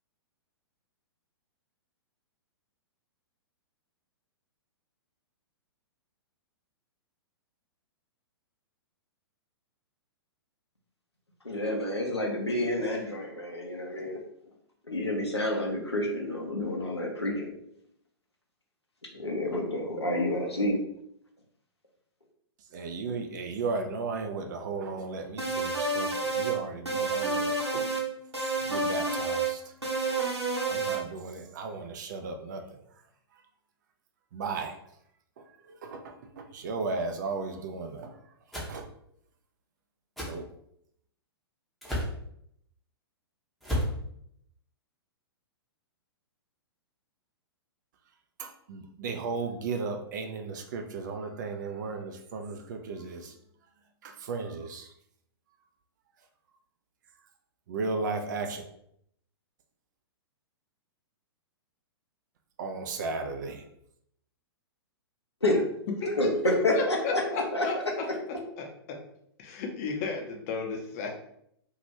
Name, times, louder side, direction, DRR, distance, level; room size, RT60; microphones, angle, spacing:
voice 1, 11.4-14.2 14.9-17.5 19.1-20.8 65.4-65.6 66.2-66.3 66.6-67.7, left 1 dB, 85° left, 0 dB, 0.8 m, -29 dB
voice 2, 22.7-27.9 28.7-29.6 30.1-30.4 30.7-32.6 34.3-34.8 35.8-38.1 38.7-38.8 40.3-40.4 48.4-53.3 54.0-54.9 57.7-58.6 62.6-63.6, right 4 dB, 45° right, 5 dB, 0.4 m, -35 dB
sound 1, 25.4-26.6 26.9-28.1 28.3-29.5 29.8-31.0, right 3 dB, 90° right, 0.8 m, -29 dB
Dropping Compost Bag on Floor, 38.5-38.7 40.2-40.3 41.8-42.2 43.6-44.0, left 1 dB, ahead, 0.7 m, -31 dB
voice 3, 66.7-68.1 68.6-69.0 69.4-71.1, left 4 dB, 35° left, 2 dB, 0.7 m, -34 dB
2.7 x 2.5 x 3.2 m, 0.71 s
figure-of-eight pair, 110°, 14 cm